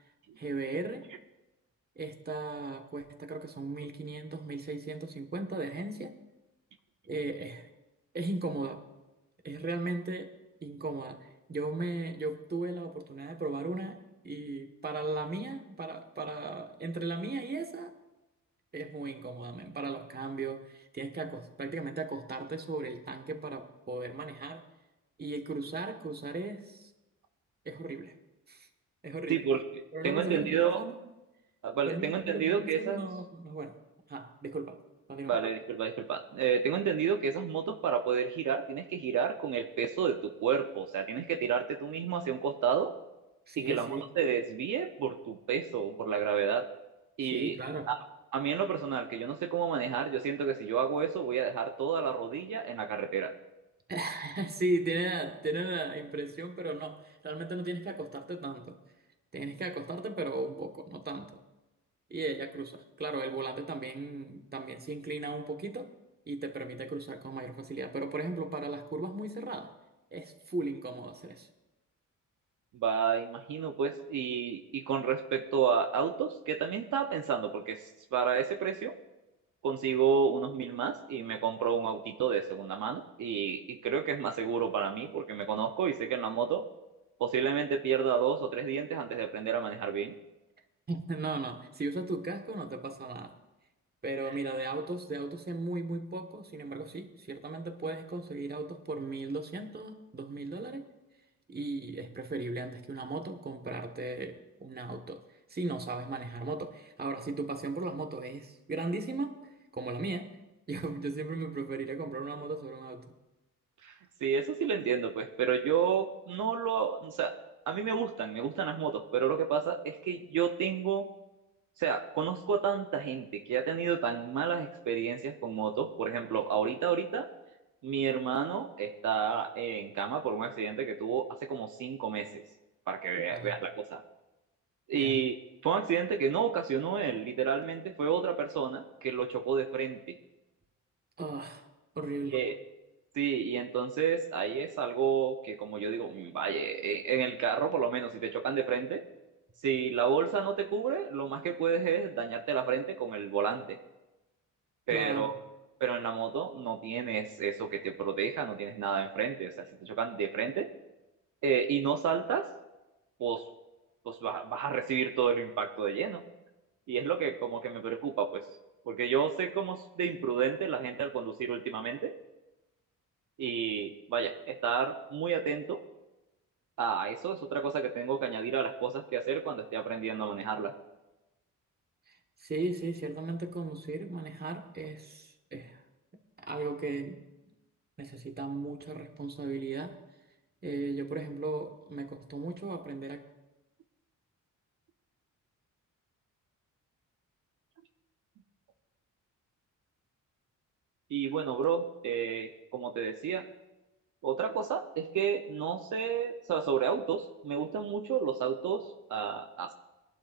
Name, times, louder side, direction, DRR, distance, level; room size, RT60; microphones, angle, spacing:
voice 1, 0.4-1.1 2.0-6.1 7.0-7.7 8.1-8.8 9.4-10.3 10.6-17.9 18.7-24.6 25.2-26.9 27.6-28.1 28.5-28.7 29.0-29.5 29.9-31.0 31.8-33.8 34.1-34.8 35.1-35.4 43.5-44.0 47.2-47.9 53.9-58.8 59.3-61.3 62.1-65.9 66.3-69.7 70.1-71.5 90.9-93.4 94.0-100.9 101.5-105.2 105.5-110.4 110.7-113.1 133.3-133.6 134.9-135.2 141.2-141.7 141.9-142.5 154.9-155.3 182.1-185.8 186.4-187.2 188.0-189.9 190.6-193.2, right 3 dB, 30° right, 6 dB, 1.3 m, -37 dB
voice 2, 29.3-30.8 31.6-33.0 35.3-42.9 43.6-46.7 47.2-47.6 47.9-48.0 48.3-53.3 72.7-77.8 78.1-78.9 79.6-86.6 87.2-90.2 113.8-114.0 114.2-117.4 117.7-121.1 121.8-127.3 127.8-132.4 132.9-134.0 134.9-135.3 135.6-140.2 142.3-142.6 143.1-149.0 149.6-153.8 154.9-155.3 155.8-160.7 161.4-162.5 163.2-163.4 164.1-166.2 166.9-168.4 168.9-172.1 173.4-175.8 176.8-180.7 201.1-203.5 204.2-209.7, right 7 dB, 75° right, 7 dB, 0.7 m, -31 dB
22.0 x 11.0 x 2.5 m, 1.0 s
cardioid pair, 115°, 31 cm